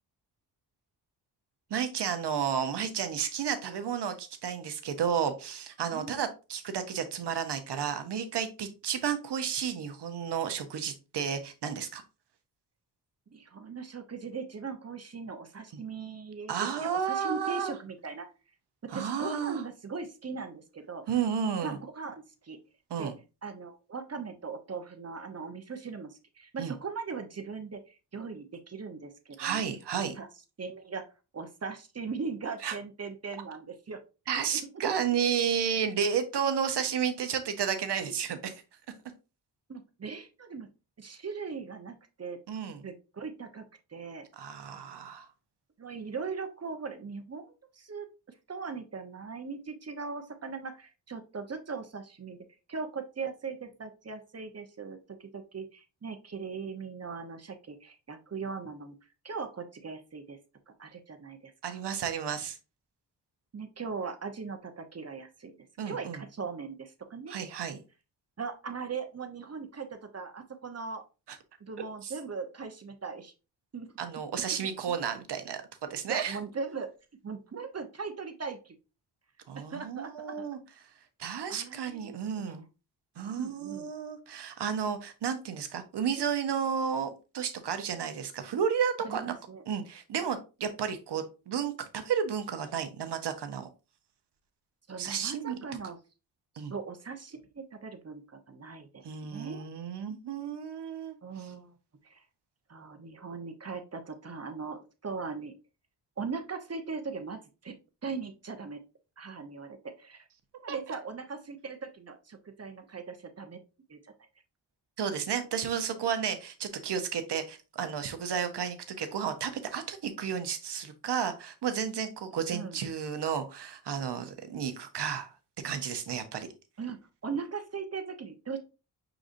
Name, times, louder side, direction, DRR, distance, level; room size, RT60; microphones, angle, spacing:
voice 1, 1.7-12.0 16.5-17.7 18.9-19.6 21.1-21.8 22.9-23.2 26.6-26.7 29.4-30.1 32.6-32.7 34.3-38.5 42.5-42.8 44.4-45.3 61.6-62.6 65.8-66.2 67.3-67.8 71.3-71.4 72.0-72.1 74.0-76.4 79.5-80.6 81.2-82.6 83.2-89.3 89.7-93.7 95.0-95.6 96.6-96.7 99.0-101.1 110.7-110.8 115.0-125.3 125.6-126.5, right 7 dB, 60° right, 9 dB, 0.9 m, -32 dB
voice 2, 13.3-18.3 18.9-21.0 21.6-22.6 23.0-23.1 23.4-29.6 29.9-30.3 30.6-31.1 31.3-34.0 34.4-34.5 34.8-35.0 39.7-40.7 41.0-42.4 42.8-43.6 43.9-44.2 45.8-48.1 48.5-52.4 52.7-58.9 59.2-60.4 60.8-61.8 63.5-65.5 65.9-67.3 68.4-71.0 71.6-73.3 73.7-73.9 74.9-75.0 76.1-76.9 77.2-78.8 79.7-80.5 81.5-82.7 83.3-83.9 89.0-89.6 94.9-96.0 96.7-99.7 101.2-101.7 102.0-102.2 102.7-105.6 106.2-107.7 108.0-108.8 109.2-110.3 110.6-113.6 113.9-114.1 122.5-122.8 126.8-128.6, right 5 dB, 35° right, 7 dB, 0.9 m, -39 dB
4.8 x 3.9 x 2.6 m, 0.31 s
supercardioid pair, 45°, 46 cm